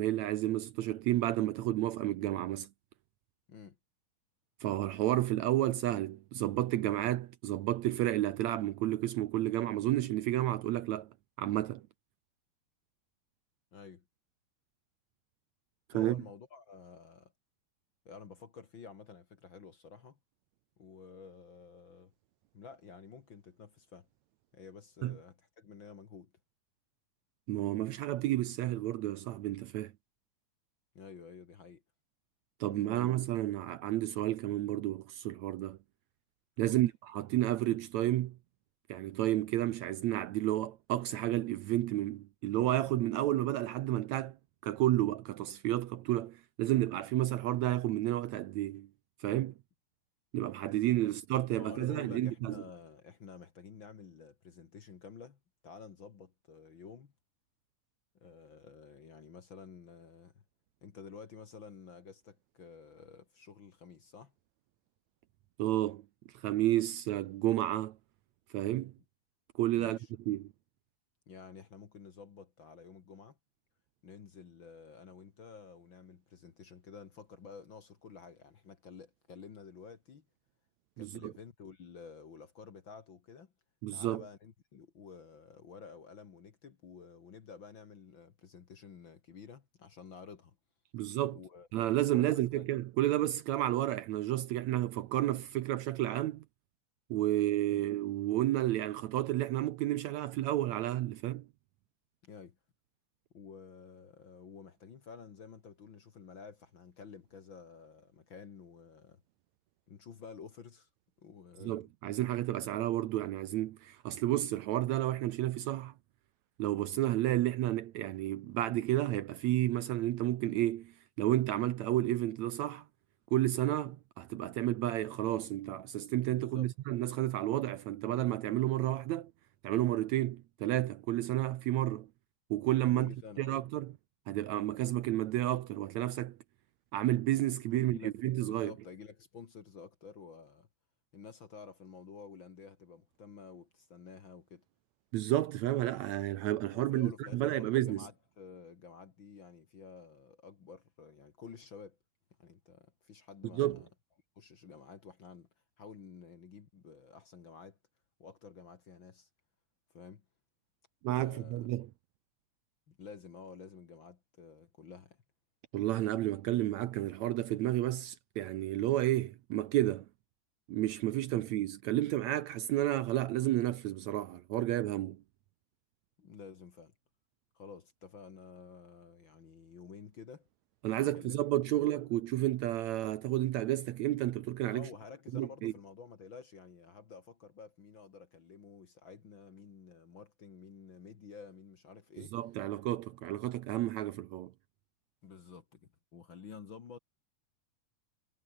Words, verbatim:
هي اللي عايز يملى ستاشر تيم بعد ما تاخد موافقة من الجامعة مثلا. مم. فهو الحوار في الأول سهل، ظبطت الجامعات، ظبطت الفرق اللي هتلعب من كل قسم وكل جامعة، ما أظنش إن في جامعة هتقول لك لأ عامة. ايوه. هو فاهم؟ الموضوع آه، انا بفكر فيه عامة، هي فكرة حلوة الصراحة. و لا يعني ممكن تتنفذ فعلا، هي بس هتحتاج مننا مجهود. ما هو مفيش حاجة بتيجي بالساهل برضه يا صاحبي، أنت فاهم. ايوه ايوه دي حقيقة. طب ما أنا مثلا ع- عندي سؤال كمان برضه بخصوص الحوار ده. لازم نبقى حاطين افريج تايم، يعني تايم كده مش عايزين نعديه، اللي هو اقصى حاجه الايفنت من اللي هو هياخد من اول ما بدأ لحد ما انتهى ككله بقى، كتصفيات كبطوله. لازم نبقى عارفين مثلا الحوار ده هياخد مننا وقت قد ايه، فاهم؟ نبقى محددين الستارت ما هيبقى هو انا كذا بقول لك الاند كذا. احنا احنا محتاجين نعمل برزنتيشن كاملة. تعال نظبط يوم، آه، يعني مثلا آه، انت دلوقتي مثلا اجازتك آه، في الشغل الخميس صح؟ اه الخميس الجمعه، فاهم؟ كل ده ماشي. أجازة فيه. يعني احنا ممكن نظبط على يوم الجمعة، ننزل آه، انا وانت ونعمل برزنتيشن كده، نفكر بقى نعصر كل حاجة. يعني احنا اتكل- اتكلمنا دلوقتي كان في بالظبط. الايفنت وال- والافكار بتاعته وكده. تعالى بالظبط. بقى ننزل وورقة وقلم ونكتب و- ونبدأ بقى نعمل برزنتيشن كبيرة عشان نعرضها. بالظبط و- آه لازم ولو لازم كده مثلا كده، كل ده بس كلام على الورق، احنا جاست احنا فكرنا في فكره بشكل عام و... وقلنا ال- يعني الخطوات اللي احنا ممكن نمشي عليها في الاول على الاقل، فاهم؟ يعني و... ومحتاجين فعلا زي ما انت بتقول نشوف الملاعب، فاحنا هنكلم كذا مكان ونشوف بقى الاوفرز و... بالظبط، عايزين حاجه تبقى سعرها برضو، يعني عايزين، اصل بص الحوار ده لو احنا مشينا فيه صح، لو بصينا هنلاقي اللي احنا ن- يعني بعد كده هيبقى فيه مثلا إن انت ممكن ايه، لو انت عملت اول ايفنت ده صح، كل سنه هتبقى تعمل بقى إيه، خلاص انت سيستمت، انت كل بالظبط. سنه الناس خدت على الوضع، فانت بدل ما تعمله مره واحده تعمله مرتين ثلاثه، كل سنه في مره، وكل لما انت كل سنة تقرا ايوه. اكتر هتبقى مكاسبك الماديه اكتر، وهتلاقي نفسك عامل بيزنس كبير من هيجيلك ايفنت بالظبط، صغير. هيجيلك سبونسرز اكتر والناس هتعرف الموضوع والاندية هتبقى مهتمة وبتستناها وكده. بالظبط فاهم، لا يعني هيبقى الحوار وفي الاول بالنسبه وفي لك الاخر بدأ يبقى برضو بيزنس. الجامعات الجامعات دي يعني فيها اكبر يعني كل الشباب. يعني انت مفيش حد ما بالظبط. يخشش جامعات، واحنا هنحاول نجيب احسن جامعات واكتر جامعات فيها ناس، فاهم؟ معاك في الحوار ده. فلازم اه لازم الجامعات كلها يعني. والله انا قبل ما اتكلم معاك كان الحوار ده في دماغي، بس يعني اللي هو ايه ما كده، مش مفيش تنفيذ، كلمت معاك حسيت ان انا لا لازم ننفذ بصراحه، الحوار جايب همه. لازم فعلا. خلاص اتفقنا، يعني يومين كده انا عايزك نتكلم. تظبط شغلك وتشوف انت هتاخد انت اجازتك امتى، انت بتقول كان عليك اه وهركز انا شغل برضو في ايه. الموضوع ما تقلقش. يعني هبدأ افكر بقى في مين اقدر اكلمه يساعدنا، مين ماركتينج، مين ميديا، مين مش عارف ايه. بالظبط، علاقاتك علاقاتك اهم حاجه في الحوار. بالظبط كده، وخلينا نظبط.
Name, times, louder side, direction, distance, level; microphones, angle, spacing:
voice 1, 0.0-2.7 4.6-11.1 11.4-11.8 15.9-16.2 25.0-25.2 27.5-29.9 32.6-35.8 36.6-38.4 38.9-44.4 44.6-48.9 49.2-49.5 50.3-52.6 65.6-66.0 66.3-68.0 68.5-68.9 69.6-70.0 70.3-70.5 81.0-81.3 83.8-84.2 90.9-91.4 91.7-96.4 97.1-101.5 111.6-115.9 116.6-120.9 121.2-122.9 123.3-129.3 129.6-132.1 132.5-133.9 134.3-136.4 136.9-138.7 145.1-148.1 153.5-153.8 161.0-161.9 165.7-170.1 170.7-175.2 180.8-184.9 185.3-185.7 192.2-194.5, right 14 dB, 70° right, 1.8 m, -31 dB
voice 2, 13.7-14.0 15.9-17.3 18.1-20.2 20.8-22.1 22.5-24.1 24.5-26.3 31.0-31.8 32.6-33.1 36.6-36.8 51.0-51.1 51.6-57.1 58.2-60.4 60.8-64.3 69.8-70.1 71.3-73.4 74.0-80.3 81.0-83.5 83.9-90.6 91.3-92.7 97.7-97.9 102.2-102.6 103.3-109.2 109.9-110.9 111.2-111.9 126.3-126.7 132.9-133.7 137.7-138.1 138.4-140.7 141.1-144.6 146.7-152.0 152.4-153.9 154.4-155.5 155.8-157.8 158.2-159.3 159.9-160.2 161.2-161.7 162.9-165.2 171.3-171.5 176.2-176.9 177.5-180.5 181.0-181.4 181.7-181.9 184.7-192.4 195.2-197.0, left 6 dB, 45° left, 1.9 m, -51 dB
omnidirectional pair, 3.7 m